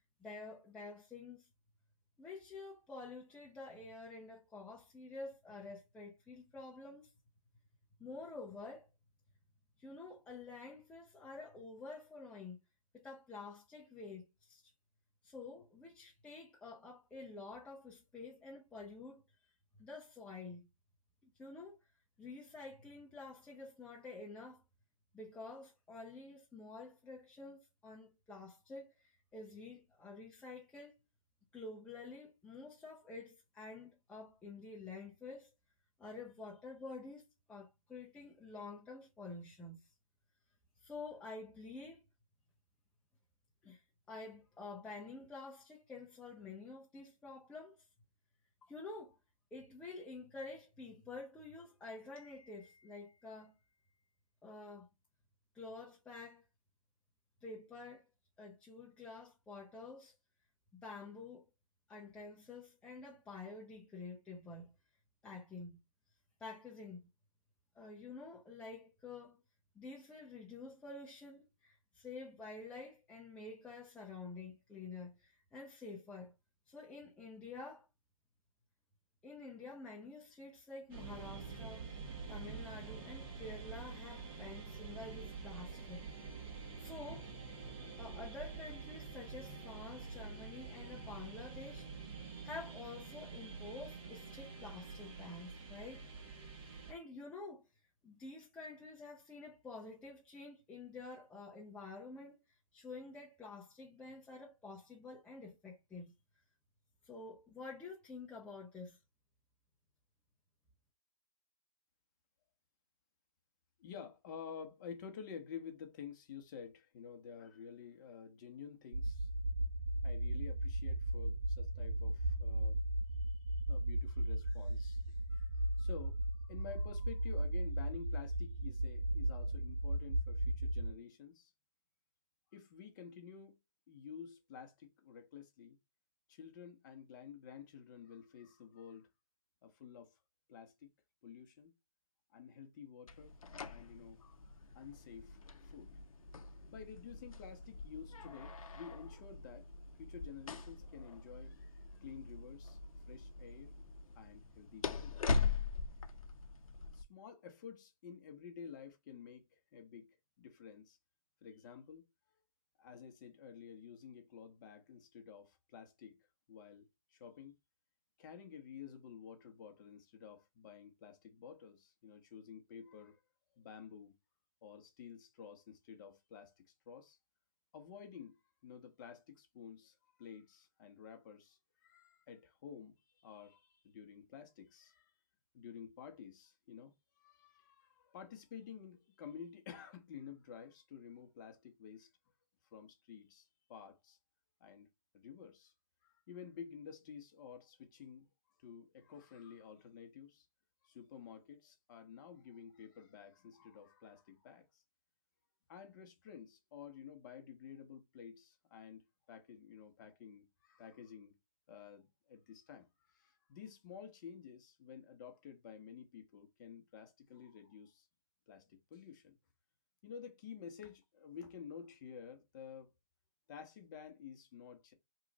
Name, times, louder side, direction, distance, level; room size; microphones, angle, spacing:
voice 1, 0.2-1.5 2.2-7.1 8.0-8.9 9.8-12.6 12.9-14.6 15.2-19.2 19.8-20.7 21.2-21.8 22.2-24.6 25.1-28.9 29.3-31.0 31.5-35.5 36.0-37.2 37.5-39.8 40.8-42.0 43.6-43.8 44.1-47.9 48.6-49.2 49.5-53.5 54.4-54.9 55.5-56.4 57.4-58.1 58.4-60.1 60.7-61.5 61.9-64.7 65.2-65.8 66.4-67.0 67.7-69.4 69.7-76.3 76.7-77.9 79.2-81.9 82.3-86.1 86.8-87.3 88.0-91.9 92.4-96.1 96.6-97.7 98.0-102.4 102.7-106.1 107.0-109.0, left 3 dB, 5° left, 0.5 m, -49 dB
sound 1, 80.9-96.9, right 4 dB, 40° right, 1.3 m, -47 dB
voice 2, 113.8-119.3 120.0-122.8 123.3-123.4 123.7-126.2 126.4-131.5 132.5-133.6 133.9-135.8 136.3-139.1 139.6-140.2 140.5-140.9 141.2-141.7 142.3-143.3 143.7-144.2 144.7-145.9 146.6-149.7 150.0-152.8 153.1-153.7 154.1-155.3 156.9-161.0 161.4-162.0 162.8-166.2 166.5-167.6 168.2-173.2 173.5-174.1 174.6-176.5 176.9-177.2 177.7-185.1 185.5-192.1 192.7-194.2 194.6-194.9 195.1-195.7 196.0-198.3 198.6-200.5 200.8-204.8 205.7-211.4 211.7-218.1 218.5-219.4 220.0-222.9 223.5-224.9, left 7 dB, 35° left, 0.8 m, -51 dB
sound 2, 118.9-130.9, right 1 dB, 85° right, 0.6 m, -36 dB
sound 3, 143.1-157.0, left 4 dB, 75° left, 0.5 m, -42 dB
3.1 x 2.4 x 3.8 m
hypercardioid pair, 145°, 18 cm